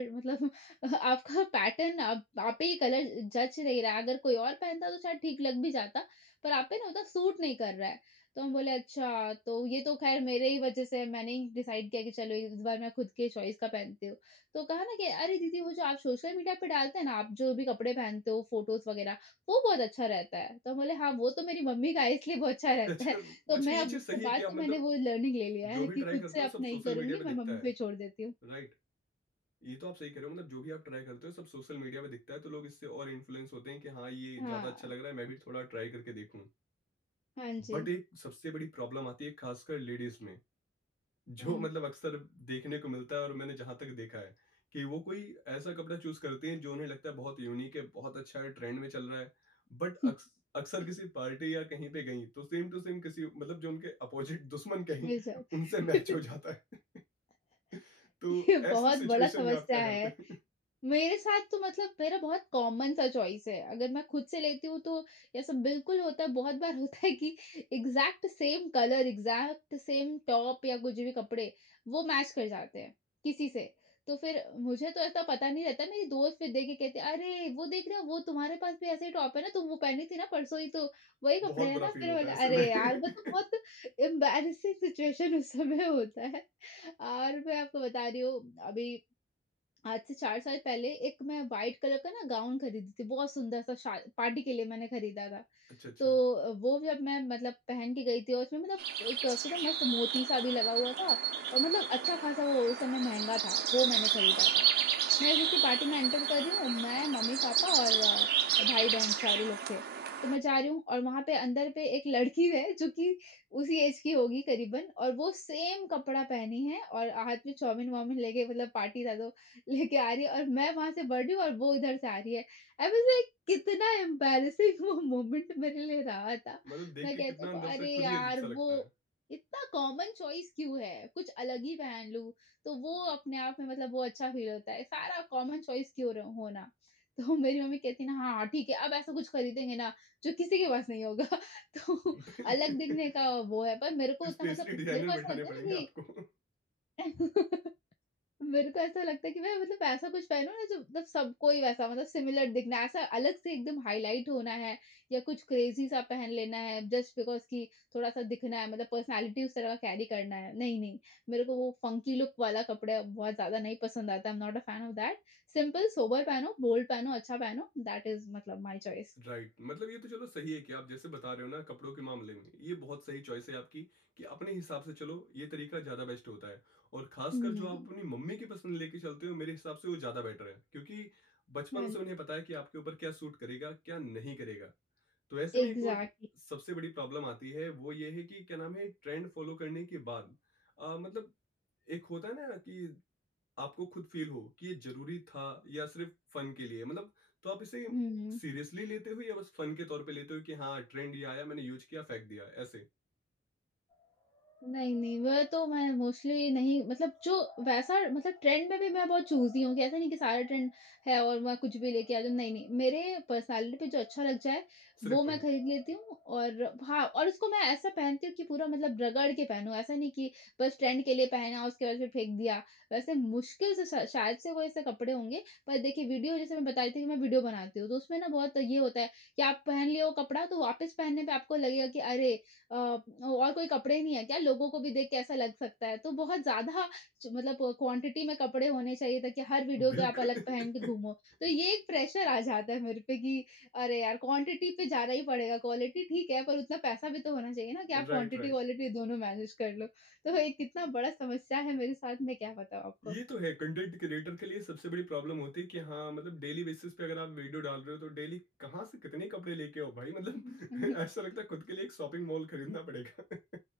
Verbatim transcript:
मतलब आपका पैटर्न आप आप पे ये कलर जच नहीं रहा है, अगर कोई और पहनता तो शायद ठीक लग भी जाता, पर आप पे ना मतलब सूट नहीं कर रहा है। तो हम बोले अच्छा, तो ये तो ख़ैर मेरे ही वज़ह से मैंने ही डिसाइड किया कि चलो इस बार मैं खुद के चॉइस का पहनती हूँ। तो कहा ना कि अरे दीदी वो जो आप सोशल मीडिया पे डालते हैं ना, आप जो भी कपड़े पहनते हो फ़ोटोज़ वग़ैरह, वो बहुत अच्छा रहता है। तो हम बोले हाँ, वो तो मेरी मम्मी का है इसलिए वो अच्छा रहता है। अच्छा, तो अच्छा मैं ये अब चीज़ उसके सही है बाद कि आप से मैंने मतलब वो लर्निंग ले लिया जो है भी कि ट्राई खुद से करते हो अब सब नहीं सोशल मीडिया करूँगी, पे मैं दिखता मम्मी है, पे छोड़ देती हूँ। राइट? ये तो आप सही कह रहे हो मतलब जो भी आप ट्राई करते हो सब सोशल मीडिया पे दिखता है तो लोग इससे और इन्फ्लुएंस होते हैं कि हाँ, ये ज़्यादा अच्छा हाँ। लग रहा है, मैं भी थोड़ा ट्राई करके देखूँ। हाँ जी। बट एक सबसे बड़ी प्रॉब्लम आती है खासकर लेडीज़ में, जो हुँ। मतलब अक्सर देखने को मिलता है और मैंने जहाँ तक देखा है, कि वो कोई ऐसा कपड़ा चूज़ करती हैं जो उन्हें लगता है बहुत यूनिक है, बहुत अच्छा है, ट्रेंड में चल रहा है। बट अक्स अक्सर किसी पार्टी या कहीं पे गईं, तो सेम टू सेम किसी मतलब जो उनके अपोज़िट दुश्मन कहें, मिल जाए। उनसे मैच हो जाता है। तो ये ऐसी बहुत बड़ा सिचुएशन में आप समस्या क्या है। करते हैं? मेरे साथ तो मतलब मेरा बहुत कॉमन सा चॉइस है। अगर मैं खुद से लेती हूँ तो ऐसा बिल्कुल होता है, बहुत बार होता है कि exact same colour, exact same top या कुछ भी कपड़े वो मैच कर जाते हैं किसी से। तो फिर मुझे तो ऐसा पता नहीं रहता, मेरी दोस्त फिर देख के कहती है, "अरे! वो देख रहे हो, वो तुम्हारे पास भी ऐसा ही टॉप है ना, तुम वो पहनी थी ना परसों ही तो, वही कपड़े बहुत हैं बुरा ना?" फ़ील फिर होता है बोला, ऐसे "अरे में। यार!" मतलब बहुत एम्बैरेसिंग सिचुएशन उस समय होता है। और मैं आपको बता रही हूँ, अभी आज से चार साल पहले एक मैं व्हाइट कलर का ना गाउन खरीदी थी, बहुत सुंदर सा शा पार्टी के लिए मैंने खरीदा था। अच्छा, तो अच्छा। अ, वो जब मैं मतलब पहन के गई थी और उसमें मतलब एक अ, कितना मस्त मोती सा भी लगा हुआ था और मतलब अच्छा खासा वो उस समय महँगा था, वो मैंने खरीदा था। मैं किसी पार्टी में एंटर कर रही हूँ, मैं, मम्मी-पापा और अ, भाई-बहन सारे लोग थे। तो मैं जा रही हूँ और वहाँ पे अंदर पे एक लड़की है जो कि उसी ऐज की होगी करीबन, और वो सेम कपड़ा पहनी है और हाथ में चाउमीन-वाउमीन लेके, मतलब पार्टी था तो लेके आ रही है और मैं वहाँ से बढ़ रही हूँ और वो इधर से आ रही है। आई वाज़ लाइक कितना एम्बैरेसिंग वो मोमेंट मेरे लिए रहा था। मतलब देख मैं के कहती कितना हूँ अंदर से अरे खुद ही यार, अजीब-सा लगता वो है। इतना कॉमन चॉइस क्यों है? कुछ अलग ही पहन लूँ। तो वो अपने आप में मतलब वो अच्छा फ़ील होता है। सारा कॉमन चॉइस क्यों र होना? तो मेरी मम्मी कहती है ना, हाँ, हाँ, ठीक है, अब ऐसा कुछ खरीदेंगे ना जो किसी के पास नहीं होगा। तो अलग दिखने का वो है, पर मेरे को उतना मतलब स्पेशली मेरे को डिज़ाइनर ऐसा बैठाने लगता है पड़ेंगे ना आपको। कि मेरे को ऐसा लगता है कि मैं मतलब ऐसा कुछ पहनूँ ना जो मतलब सबको ही वैसा मतलब सिमिलर दिखना है, ऐसा अलग से एकदम हाइलाइट होना है या कुछ क्रेज़ी सा पहन लेना है जस्ट बिकॉज़ कि थोड़ा-सा दिखना है, मतलब पर्सनैलिटी उस तरह का कैरी करना है। नहीं, नहीं, मेरे को वो फंकी लुक वाला कपड़े बहुत ज़्यादा नहीं पसंद आता, I am not a fan of that. Simple sober पहनो, बोल्ड पहनो, अच्छा पहनो, दैट इज़ मतलब माय चॉइस। राइट, मतलब ये तो चलो सही है कि आप जैसे बता रहे हो ना कपड़ों के मामले में, ये बहुत सही चॉइस है आपकी कि अपने हिसाब से चलो, ये तरीका ज़्यादा बेस्ट होता है। और खासकर जो आप हुँ। अपनी मम्मी की पसंद लेके चलते हो, मेरे हिसाब से वो ज़्यादा बेटर है, क्योंकि बचपन हाँ से उन्हें जी। पता है कि आपके ऊपर क्या सूट करेगा, क्या नहीं करेगा। तो ऐसे में एक और एग्ज़ैक्टली। सबसे बड़ी प्रॉब्लम आती है, वो ये है कि क्या नाम है, ट्रेंड फॉलो करने के बाद अ, मतलब एक होता है ना कि आपको खुद फ़ील हो कि ये ज़रूरी था या सिर्फ़ फ़न के लिए? मतलब तो आप इसे हुँ, हुँ। सीरियसली लेते हो या बस फ़न के तौर पे लेते हो कि हाँ, ट्रेंड ये आया, मैंने यूज़ किया, फेंक दिया, ऐसे? नहीं, नहीं, वह तो मैं मोस्टली नहीं, मतलब जो वैसा मतलब ट्रेंड में भी मैं बहुत चूज़ी हूँ कि ऐसा नहीं कि सारा ट्रेंड है और मैं कुछ भी लेके आ जाऊँ, नहीं, नहीं। मेरे पर्सनैलिटी पे जो अच्छा लग जाए, वो सिर्फ़ मैं फ़न। खरीद लेती हूँ और हाँ, और उसको मैं ऐसा पहनती हूँ कि पूरा मतलब रगड़ के पहनूँ, ऐसा नहीं कि बस ट्रेंड के लिए पहना, उसके बाद फिर फेंक दिया। वैसे मुश्किल से श शायद से वो ऐसे कपड़े होंगे, पर देखिए वीडियो जैसे मैं बता रही थी कि मैं वीडियो बनाती हूँ, तो उसमें ना बहुत ये होता है कि आप पहन लिए वो कपड़ा, तो वापस पहनने पे आपको लगेगा कि अरे! अ, और कोई कपड़े नहीं है क्या? लोगों को भी देख के ऐसा लग सकता है। तो बहुत ज़्यादा च मतलब क्वांटिटी में कपड़े होने चाहिए ताकि हर वीडियो पे आप बिल्कुल। अलग पहन के घूमो। तो ये एक प्रेशर आ जाता है मेरे पे कि अरे यार, क्वांटिटी पे जाना ही पड़ेगा, क्वालिटी ठीक है पर उतना पैसा भी तो होना चाहिए ना कि आप राइट, क्वांटिटी राइट। क्वालिटी दोनों मैनेज कर लो। तो एक कितना बड़ा समस्या है मेरे साथ, मैं क्या बताऊँ आपको। ये तो है, कंटेंट क्रिएटर के लिए सबसे बड़ी प्रॉब्लम होती है कि हाँ, मतलब डेली बेसिस पे अगर आप वीडियो डाल रहे हो, तो डेली कहाँ से कितने कपड़े लेके आओ भाई, मतलब ऐसा लगता है खुद के लिए एक शॉपिंग मॉल खरीदना पड़ेगा।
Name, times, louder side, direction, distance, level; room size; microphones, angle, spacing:
voice 1, 0.0-23.1 23.5-28.3 34.4-34.7 37.4-37.9 41.5-41.7 50.0-50.1 55.0-55.2 58.5-60.1 60.8-72.9 73.2-73.7 74.1-83.4 83.8-89.0 89.8-95.4 96.0-101.2 101.5-104.6 105.2-109.8 110.2-128.8 129.5-131.1 131.4-132.3 132.7-136.7 137.2-144.5 144.9-145.9 147.0-147.6 148.4-157.7 157.9-169.1 177.3-177.8 181.7-181.9 185.5-186.1 197.9-198.4 204.6-241.1 241.4-253.1 260.7-260.9, left 2 dB, 35° left, 0.4 m, -33 dB
voice 2, 22.9-24.8 25.6-27.7 28.4-28.7 29.6-36.5 37.6-40.4 41.3-44.3 44.7-49.3 49.7-50.1 50.5-55.1 55.5-56.6 57.7-60.0 60.3-60.4 81.4-82.9 83.2-83.3 95.8-96.1 126.6-128.9 142.1-142.5 144.2-146.3 169.2-173.9 174.2-176.6 176.9-181.1 181.5-184.7 185.3-186.0 186.5-190.3 190.8-191.3 191.9-193.0 193.6-197.1 197.4-198.0 198.4-202.8 215.0-215.4 239.8-240.4 240.8-240.9 247.9-248.5 253.0-263.6, equal, 55° left, 1.6 m, -40 dB
sound 1, 98.8-110.4, right 11 dB, 60° right, 0.4 m, -31 dB
sound 2, 203.9-217.5 217.9-218.1, left 4 dB, 15° left, 0.9 m, -58 dB
2.9 x 2.7 x 3.3 m
head